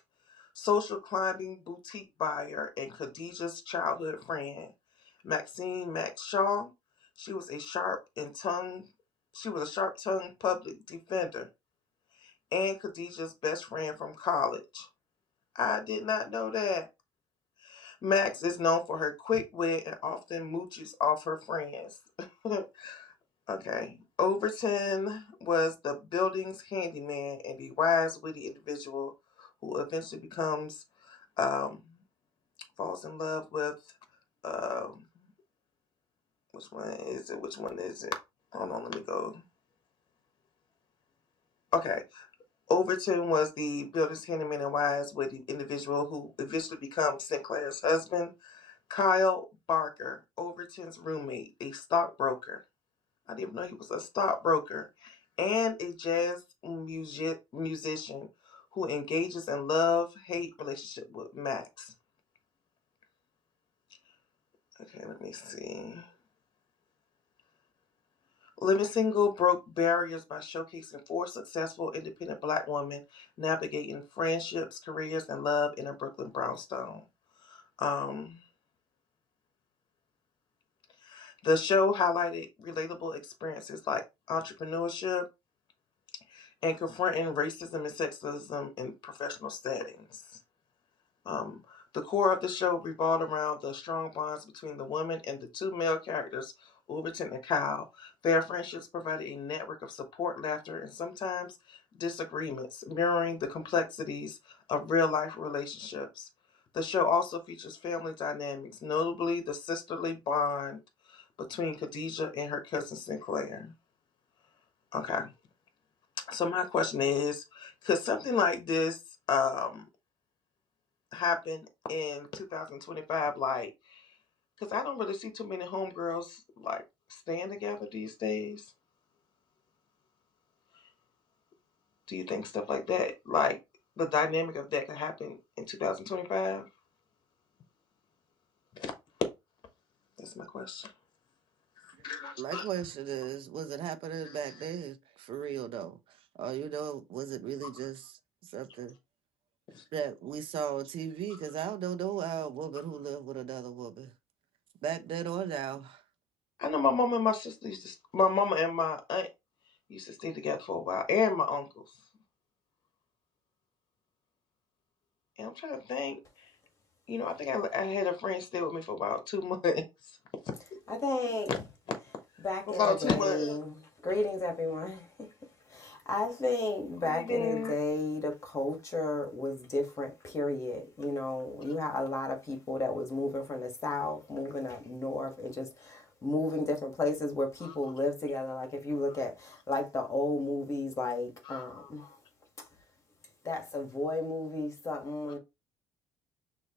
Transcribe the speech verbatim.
social climbing boutique buyer and Khadijah's childhood friend, Maxine Max Shaw. She was a sharp and tongue, she was a sharp-tongued public defender and Khadijah's best friend from college. I did not know that. Max is known for her quick wit and often mooches off her friends. Okay. Overton was the building's handyman and a wise, witty individual who eventually becomes, um, falls in love with, um, which one is it? Which one is it? Hold on, let me go. Okay. Overton was the builder's handyman and wise, witty individual who eventually becomes Sinclair's husband. Kyle Barker, Overton's roommate, a stockbroker. I didn't even know he was a stockbroker. And a jazz music musician who engages in love-hate relationship with Max. Okay, let me see. Living Single broke barriers by showcasing four successful independent black women navigating friendships, careers, and love in a Brooklyn brownstone. Um, the show highlighted relatable experiences like entrepreneurship and confronting racism and sexism in professional settings. Um, the core of the show revolved around the strong bonds between the women and the two male characters, Overton and Kyle. Their friendships provided a network of support, laughter, and sometimes disagreements, mirroring the complexities of real-life relationships. The show also features family dynamics, notably the sisterly bond between Khadijah and her cousin Sinclair. Okay. So my question is, could something like this um, happen in two thousand twenty-five? Like, because I don't really see too many homegirls, like, staying together these days. Do you think stuff like that, like, the dynamic of that could happen in two thousand twenty-five? That's my question. My question is, was it happening back then for real though? Or, you know, was it really just something that we saw on T V? Because I don't know no uh, woman who lived with another woman back then or now. I know my mama and my sister used to, my mama and my aunt used to stay together for a while, and my uncles. And I'm trying to think, you know, I think I, I had a friend stay with me for about two months. I think back in about the day, greetings everyone. I think back in the day, the culture was different, period. You know, you had a lot of people that was moving from the South, moving up north, and just moving different places where people live together. Like, if you look at, like, the old movies, like, um, that Savoy movie, something,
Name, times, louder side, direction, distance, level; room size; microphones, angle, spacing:
voice 1, 0.4-4.7 5.2-6.7 7.2-8.9 9.3-11.5 12.2-14.9 15.5-16.9 17.6-23.1 23.5-29.1 29.4-32.0 32.8-33.7 34.4-35.0 36.5-38.2 38.5-39.4 41.7-42.3 42.7-52.6 53.3-61.9 64.9-66.1 68.6-77.0 77.4-78.4 81.0-84.0 84.3-85.2 86.3-90.2 91.2-96.5 96.9-106.3 106.7-110.8 111.1-113.7 114.9-115.3 116.3-119.0 119.3-119.9 121.1-124.0 124.6-126.8 127.1-128.7 132.1-133.6 134.0-136.7 138.8-138.9 140.2-140.9 141.8-142.6 144.2-144.4 149.7-149.8 156.6-159.3 159.9-161.6 165.4-166.5 167.1-169.8 170.5-170.6 171.5-172.0 172.7-173.6 177.0-177.7 181.6-181.7 187.6-187.7 191.4-192.2, left 5 dB, 50° left, 1.1 m, -32 dB
voice 2, 142.4-146.0 146.4-148.9 149.9-154.1 154.8-156.0, right 9 dB, 60° right, 0.8 m, -36 dB
voice 3, 170.9-171.5 172.4-173.7 174.0-175.1 175.7-192.0 193.4-195.4, left 2 dB, 30° left, 1.6 m, -33 dB
6.3 x 2.8 x 2.9 m
cardioid pair, 130°, 10 cm